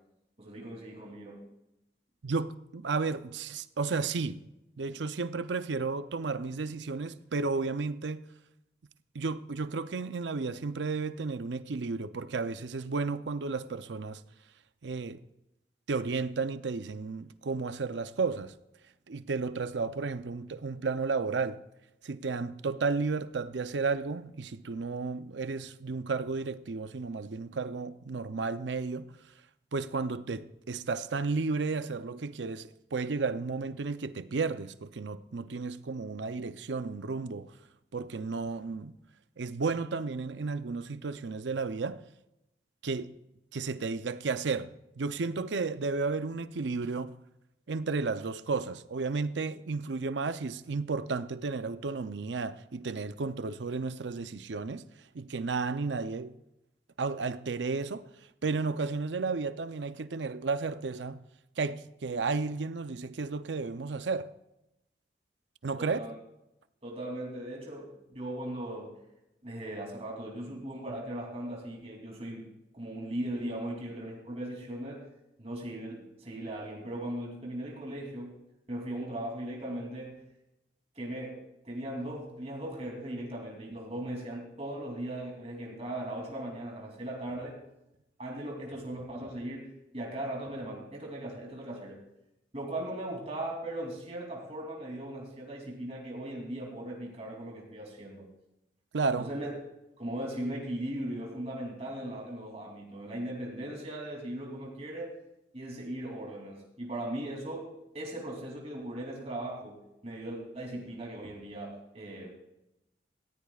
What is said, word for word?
O sea, sí coincidí conmigo. Yo, a ver, s- o sea, sí. De hecho, siempre prefiero tomar mis decisiones, pero obviamente yo, yo creo que en, en la vida siempre debe tener un equilibrio, porque a veces es bueno cuando las personas eh, te orientan y te dicen cómo hacer las cosas. Y te lo traslado, por ejemplo, a un, t- un plano laboral. Si te dan total libertad de hacer algo y si tú no eres de un cargo directivo, sino más bien un cargo normal, medio, pues cuando te estás tan libre de hacer lo que quieres, puede llegar un momento en el que te pierdes, porque no, no tienes como una dirección, un rumbo, porque no... Es bueno también en, en algunas situaciones de la vida que, que se te diga qué hacer. Yo siento que debe haber un equilibrio entre las dos cosas. Obviamente influye más y es importante tener autonomía y tener el control sobre nuestras decisiones y que nada ni nadie au- altere eso, pero en ocasiones de la vida también hay que tener la certeza que, hay, que alguien nos dice qué es lo que debemos hacer. ¿No crees? Total, totalmente. De hecho, yo cuando, desde hace rato, yo tuve un carácter bastante así, que yo soy como un líder, digamos, y quiero tener mis propias decisiones, no seguir, seguirle a alguien. Pero cuando yo terminé el colegio, me fui a un trabajo directamente que me tenían dos, tenías dos jefes directamente, y los dos me decían todos los días que tenía que entrar a las ocho de la mañana, a las seis de la tarde, Ángelo, estos son los pasos a seguir, y a cada rato me llaman, esto tengo que hacer, esto tengo que hacer. Lo cual no me gustaba, pero en cierta forma me dio una cierta disciplina que hoy en día puedo replicar con lo que estoy haciendo. Claro, Entonces, me, como decir, un equilibrio es fundamental en, la- en los dos ámbitos, en la independencia de decidir lo que uno quiere y en seguir órdenes. Y para mí eso, ese proceso que ocurre en ese trabajo me dio la disciplina que hoy en día eh,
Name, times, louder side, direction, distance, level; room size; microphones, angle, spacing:
voice 1, 0.4-1.4 65.8-66.1 66.8-69.0 69.4-72.5 72.7-75.0 75.4-78.3 78.7-80.1 80.9-81.4 81.6-87.6 88.2-92.0 92.5-98.3 99.1-99.5 100.0-105.1 105.5-112.3, right 1 dB, 35° right, 2.9 m, -38 dB
voice 2, 2.2-4.4 4.8-8.3 9.1-14.2 14.8-15.2 15.9-18.5 19.1-21.6 22.0-29.1 29.7-37.5 37.9-39.0 39.4-42.0 42.8-43.1 43.5-44.7 45.0-47.2 47.7-54.9 55.1-56.3 57.0-58.1 58.4-61.2 61.6-64.3 65.6-66.0 98.9-99.3, right 4 dB, 80° right, 0.6 m, -33 dB
17.5 x 15.0 x 2.4 m
head